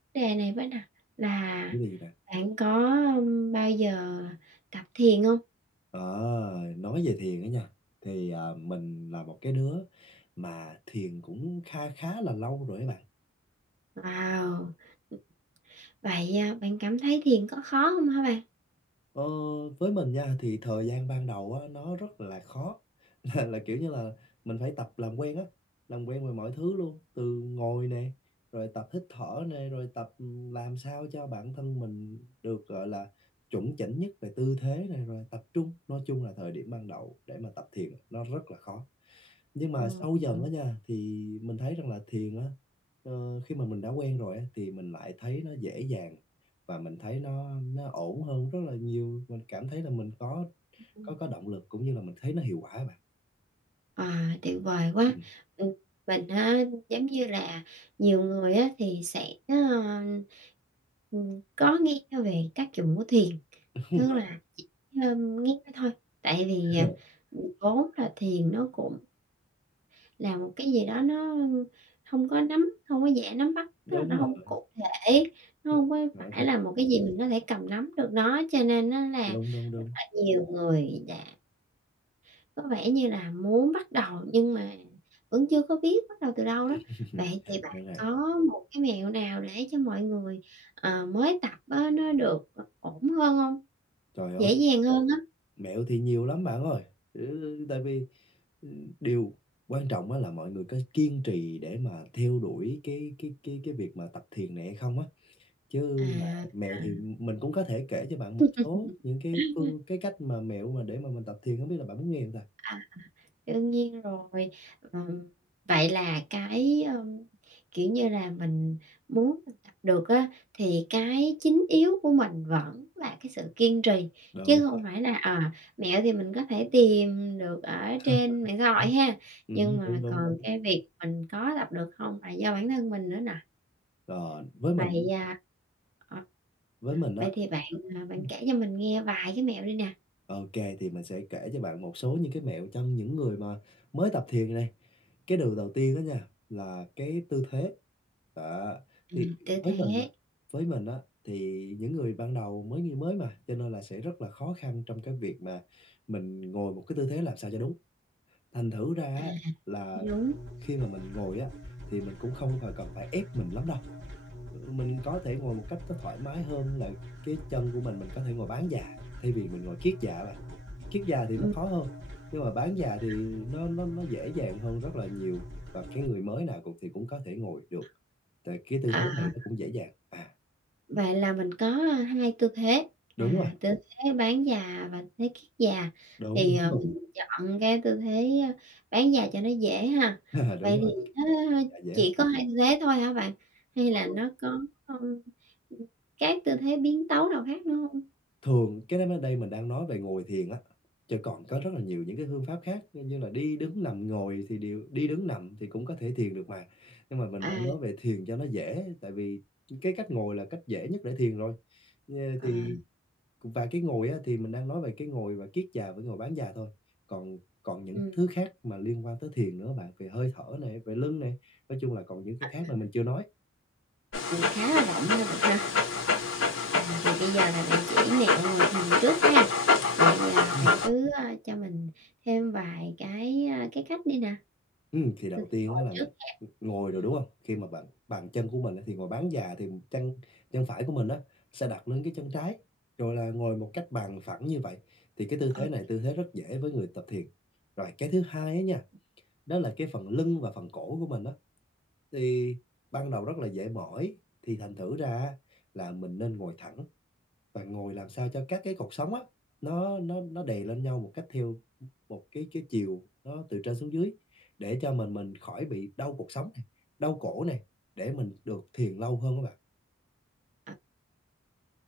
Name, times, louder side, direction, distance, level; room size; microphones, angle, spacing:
voice 1, 0.1-0.8 1.2-1.7 2.3-4.4 4.7-5.4 14.0-14.7 15.7-18.4 39.8-40.0 40.3-40.5 51.0-51.1 54.0-55.7 56.1-60.5 61.1-63.4 64.0-64.4 64.9-65.9 66.2-66.9 67.3-69.0 70.2-71.7 72.1-73.6 73.9-75.3 75.6-79.4 79.9-81.2 82.6-85.0 85.3-86.8 87.2-92.4 92.8-93.6 94.4-95.2 106.0-107.0 108.4-108.9 109.3-109.7 112.6-113.1 113.5-115.3 115.7-117.2 117.7-118.8 119.1-119.5 119.8-133.4 134.8-135.4 136.1-136.2 137.2-139.9 149.1-150.1 159.2-159.4 159.9-160.4 171.4-171.5 178.9-179.3 180.9-182.8 183.2-185.3 185.6-185.9 186.3-187.0 187.3-190.2 190.6-193.3 193.8-195.2 196.2-198.1 207.4-207.7 212.4-212.8 217.9-218.2 222.4-222.8 224.3-225.7 226.7-229.5 230.0-231.9 232.3-234.4 235.7-236.3 236.9-237.0 245.6-245.7 270.7-270.8, right 3 dB, 40° right, 1.1 m, -28 dB
voice 2, 1.7-2.1 5.9-7.7 8.0-13.0 19.1-22.8 23.2-24.1 24.5-25.5 25.9-28.1 28.5-33.1 33.5-38.8 39.1-42.5 43.0-46.2 46.7-50.5 50.8-53.0 55.1-55.2 63.8-64.2 66.7-67.0 73.9-74.4 75.7-75.8 76.1-76.5 79.3-80.0 86.7-88.0 94.1-94.5 95.6-96.9 97.1-98.1 98.6-99.3 99.7-105.3 105.7-112.4 124.3-124.6 128.0-128.2 128.8-128.9 129.5-130.3 134.1-135.1 136.8-137.3 138.2-138.3 140.3-144.7 145.3-147.7 148.4-148.8 149.1-150.1 150.5-157.7 158.5-159.3 159.7-160.1 160.6-161.5 161.9-163.8 164.5-167.0 167.2-168.9 169.2-170.4 170.9-171.9 172.3-175.4 175.7-177.8 178.4-180.3 183.2-183.5 186.2-186.8 190.3-190.9 191.7-192.0 194.0-194.2 198.4-200.6 201.1-209.4 209.7-212.8 213.4-216.7 217.1-217.4 217.6-223.2 230.5-230.7 234.9-236.1 236.6-241.2 241.5-242.6 243.0-244.8 245.2-247.3 247.8-248.8 249.5-251.4 252.1-252.6 252.9-254.2 254.4-255.4 255.7-256.9 257.5-259.3 259.6-261.6 262.1-266.6 267.0-267.6 268.0-269.5, equal, 25° left, 0.6 m, -33 dB
sound 1, 160.1-176.1, equal, 65° right, 2.3 m, -44 dB
Dog, 224.1-230.9, left 4 dB, 80° left, 0.8 m, -25 dB
4.1 x 2.1 x 2.7 m
head